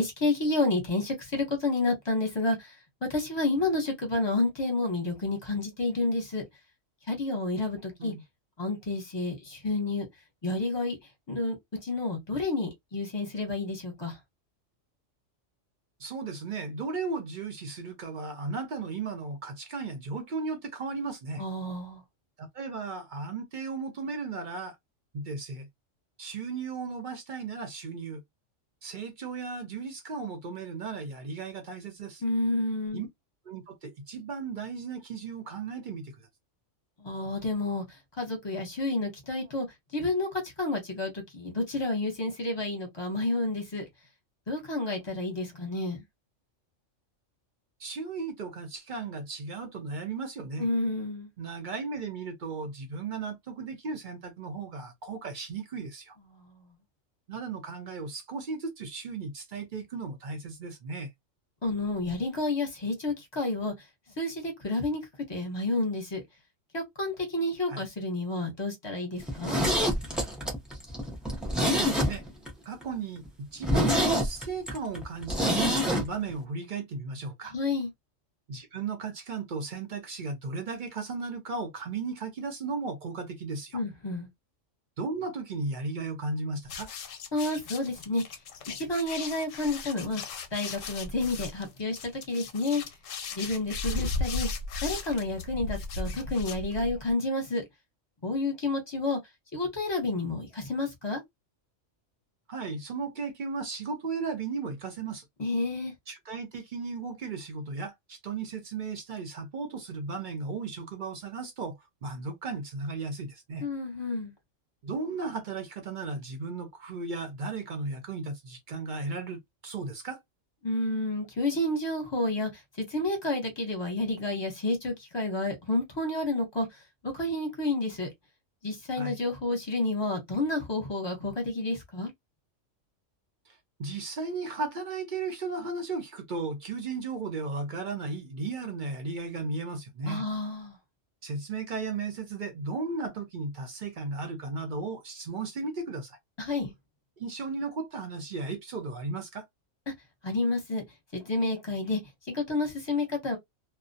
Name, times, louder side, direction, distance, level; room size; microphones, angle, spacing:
voice 1, 0.0-2.7 3.0-6.4 7.1-8.1 8.6-10.0 10.4-11.0 11.3-11.6 11.8-14.2 21.4-22.0 32.2-33.0 37.0-37.8 38.2-39.7 39.9-43.8 44.5-46.0 50.6-51.3 56.3-56.6 61.6-63.7 64.2-65.0 65.3-66.2 66.7-69.6 77.5-77.9 83.7-84.3 87.3-88.2 88.7-90.2 90.5-92.8 93.3-94.5 94.8-97.7 98.2-99.2 99.5-101.2 105.4-105.9 113.6-114.3 120.6-122.5 122.8-126.7 127.1-128.1 128.6-132.1 140.1-140.8 146.4-146.7 150.2-150.8 151.1-152.0 152.3-153.4, left 2 dB, 25° left, 0.7 m, -30 dB
voice 2, 16.0-21.4 22.4-24.8 25.1-25.7 26.2-28.2 28.8-32.2 32.9-33.1 33.5-36.1 47.8-50.7 51.4-56.2 57.3-61.1 67.7-67.8 71.7-72.2 72.7-77.5 78.5-83.8 85.0-86.9 93.9-94.1 102.5-105.2 106.1-111.8 112.0-113.6 114.8-120.2 129.0-129.2 133.8-140.2 141.2-146.2 147.2-149.4, right 4 dB, 55° right, 0.6 m, -35 dB
Zipper (clothing), 69.2-72.5 72.8-72.9 73.3-73.4 73.6-76.0 76.3-76.4, equal, ahead, 0.3 m, -26 dB
schuh gequitsche, 86.6-97.1, left 3 dB, 90° left, 1.0 m, -36 dB
2.2 x 2.1 x 2.6 m
omnidirectional pair, 1.3 m